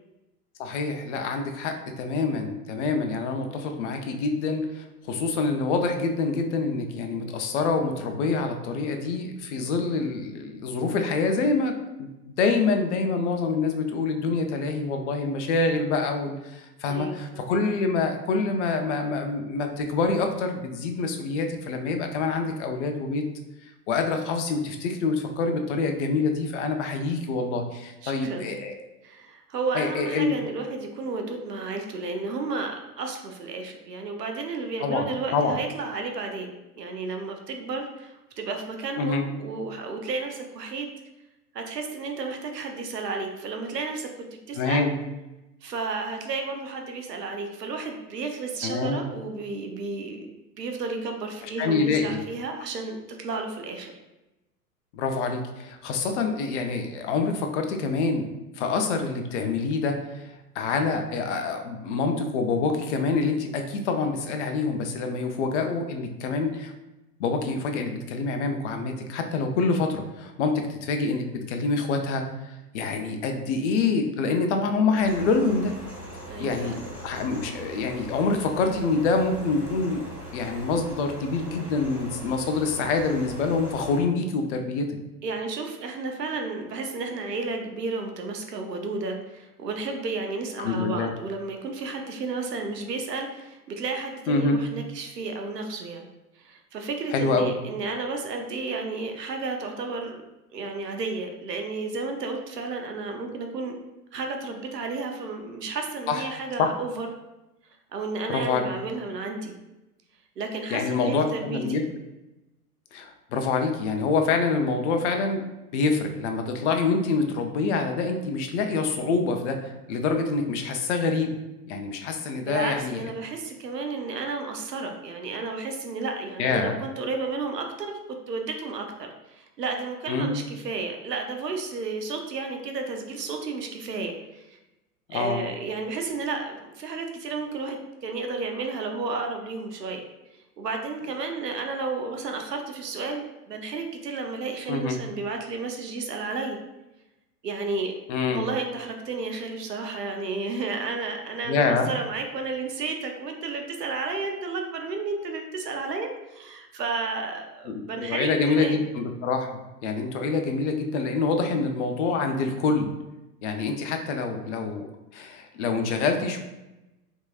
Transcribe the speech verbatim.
صحيح، لأ عندِك حق تمامًا، تمامًا، يعني أنا متّفق معاكِ جدًا، خصوصًا إن واضح جدًا، جدًا إنِّك يعني متأثّرة ومتربية على الطريقة دي في ظِل ال ظروف الحياة زي ما دايمًا، دايمًا معظم الناس بتقول الدنيا تلاهي والله المشاغل بقى وال فاهمة؟ إمم. فكل ما كل ما ما ما ما بتكبري أكتر بتزيد مسؤولياتِك، فلمّا يبقى كمان عندِك أولاد وبيت وقادرة تحافظي وتفتكري وتفكّري بالطريقة الجميلة دي، فأنا باحييكِ والله. طيب شكرًا. آآ هو آآ أهم ال حاجة إن الواحد يكون ودود مع عيلته، لإن هُم أصله في الآخر يعني، وبعدين اللي بيعملوه طبعًا، دلوقتي طبعًا. هيطلع عليه بعدين، يعني لمّا بتكبر وبتبقى في اهم. مكانهم وح وتلاقي نفسك وحيد، هتحس إن أنت محتاج حد يسأل عليك، فلمّا تلاقي نفسك كنت بتسأل، تمام، فهتلاقي برضه حد بيسأل عليك، فالواحد بيغرس تمام، شجرة وبي بي بيفضل يكبّر فيها عشان ويزرع يلاقي، فيها عشان تطلع له في الآخر. برافو عليكِ. خاصةً آآ يعني عمرِك فكّرتِ كمان في أثر اللي بتعمليه ده على آآ مامتِك وباباكِ كمان اللي أنتِ أكيد طبعًا بتسألي عليهم، بس لمّا يُفوجئوا إنِّك كمان باباكِ يُفاجأ إنِّك بتكلّمي عمامِك وعماتِك حتى لو كل فترة، مامتِك تتفاجئ إنِّك بتكلّمي إخواتها، يعني قد إيه لإن طبعًا هم هيعملوا لهم ده. أيوه. يعني ح مش يعني عمرِك فكّرتِ إن ده ممكن يكون يعني مصدر كبير جدًا من س مصادر السعادة بالنسبة لهم، فخورين بيكِ وبتربيتِك؟ يعني شوف إحنا فعلًا باحس إن إحنا عيلة كبيرة ومتماسكة وودودة، وبنحب يعني نسأل الحمد على لله. بعض، ولمّا يكون في حد فينا مثلًا مش بيسأل، بتلاقي حد تاني اهم. يروح ناكش فيه أو ناغزه يعني. ففكرة حلو أوي. إني إني أنا باسأل دي يعني حاجة تعتبر يعني عادية، لإني زي ما أنت قُلت فعلًا أنا ممكن أكون حاجة اتربيت عليها، فمش حاسة إن هي صح، حاجة صح، over أو إن أنا برافو يعني عليكِ. باعملها من عندي، لكن يعني حاسة إن هي الموضوع دي فعلًا تربيتي. بيفرق. برافو عليكِ، يعني هو فعلًا الموضوع فعلًا بيفرق، لمّا تطلعي وأنتِ متربية على ده، أنتِ مش لاقية صعوبة في ده، لدرجة إنِّك مش حاسّاه غريب، يعني مش حاسة إن ده بالعكس ده يعني أنا باحس كمان إن أنا مقصّرة، يعني أنا باحس إن لأ، يعني أنا لو ياه! كنت قريبة منهم أكتر كنت ودّيتهم أكتر، لأ دي مكالمة إمم. مش كفاية، لأ ده voice صوت يعني كده تسجيل صوتي مش كفاية، آه. آآ يعني باحس إن لأ، في حاجات كتيرة ممكن الواحد كان يقدر يعملها لو هو أقرب ليهم شوية، وبعدين كمان أنا لو مثلًا أخّرت في السؤال بانحرج كتير لمّا ألاقي خالي اهم. مثلًا بيبعت لي message يسأل عليَّ، يعني إمم. والله أنت أحرجتني يا خالي بصراحة يعني أنا أنا ياه! مقصّرة معاك وأنا اللي نسيتك وأنت اللي بتسأل عليَّ، أنت اللي أكبر منّي، أنت اللي بتسأل عليَّ، أنتم فبانحرج عيلة جميلة كمان. جدًا بصراحة، يعني أنتم عيلة جميلة جدًا، لإن واضح إن الموضوع عند الكل، يعني أنتِ حتى لو لو لو انشغلتِ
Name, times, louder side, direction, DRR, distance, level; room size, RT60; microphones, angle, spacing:
voice 1, 0.6-12.1 12.4-23.2 23.6-28.7 29.7-30.4 34.8-35.6 39.0-39.3 44.5-44.9 48.6-49.0 51.6-52.2 54.9-58.3 58.5-66.7 67.2-75.7 76.4-76.8 77.0-80.0 80.3-84.9 90.6-91.1 94.3-94.6 97.1-97.5 106.1-106.3 106.6-106.7 108.3-108.7 110.7-111.8 112.9-115.4 115.7-121.3 121.7-123.0 126.4-126.7 130.1-130.4 135.1-135.5 144.7-145.0 148.1-148.4 151.4-151.9 157.7-159.5 159.8-162.9 163.4-166.4, left 4 dB, 45° left, 5 dB, 0.6 m, -26 dB
voice 2, 16.9-17.4 28.0-28.6 29.0-40.9 41.5-44.1 44.5-44.9 45.6-50.3 50.6-53.9 76.3-76.8 85.2-96.1 96.4-100.2 100.5-103.8 104.1-107.1 107.9-109.5 110.4-111.8 122.4-128.0 128.3-134.6 135.1-140.0 140.6-146.6 147.4-147.9 148.3-158.8, right 3 dB, 85° right, 3 dB, 0.7 m, -32 dB
sound 1, 75.0-84.0, right 1 dB, 5° right, 1.1 m, -41 dB
3.5 x 3.0 x 2.3 m, 0.97 s
figure-of-eight pair, 100°, 48 cm